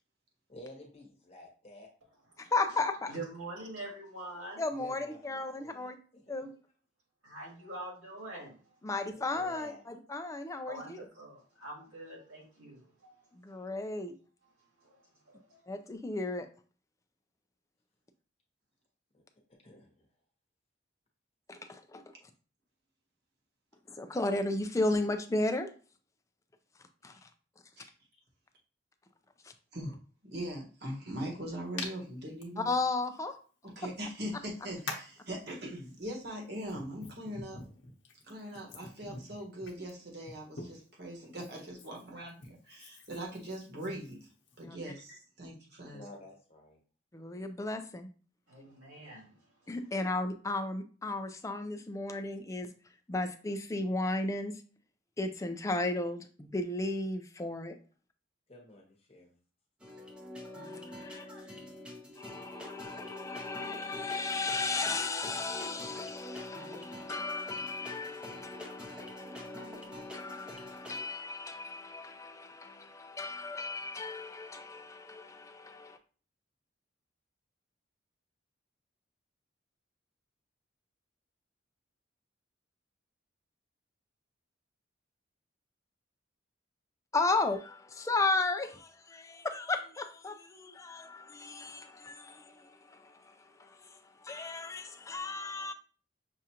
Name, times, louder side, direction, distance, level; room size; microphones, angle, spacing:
voice 1, 0.5-1.9 4.8-6.5 9.1-9.8 19.1-19.2 19.5-20.1 27.1-27.2 45.9-46.8 58.5-59.4 61.0-61.6, left 1 dB, 30° left, 1.1 m, -52 dB
voice 2, 2.4-3.1 4.6-6.0 6.3-6.5 8.8-11.0 13.3-14.1 15.7-16.5 21.5-22.0 23.9-25.7 27.0-27.3 29.4-29.5 32.6-33.3 44.6-44.8 47.1-48.1 49.7-52.7 53.1-54.6 55.2-57.8 60.6-61.2 62.2-76.0 87.1-95.7, left 2 dB, 15° left, 0.4 m, -35 dB
voice 3, 3.1-4.6 7.2-8.7 10.6-13.7 14.8-15.7 48.5-49.7, right 2 dB, 85° right, 2.3 m, -45 dB
voice 4, 30.2-32.7 33.8-37.6 38.3-44.3 44.6-46.0, equal, 55° right, 1.3 m, -41 dB
Hands, 31.8-31.9 32.4-32.5 33.7-33.8 34.9-35.2 36.1-40.9 41.3-44.6, left 3 dB, 70° left, 0.8 m, -46 dB
sound 1, 59.8-71.0, left 1 dB, 5° right, 0.7 m, -46 dB
6.2 x 2.4 x 2.8 m
head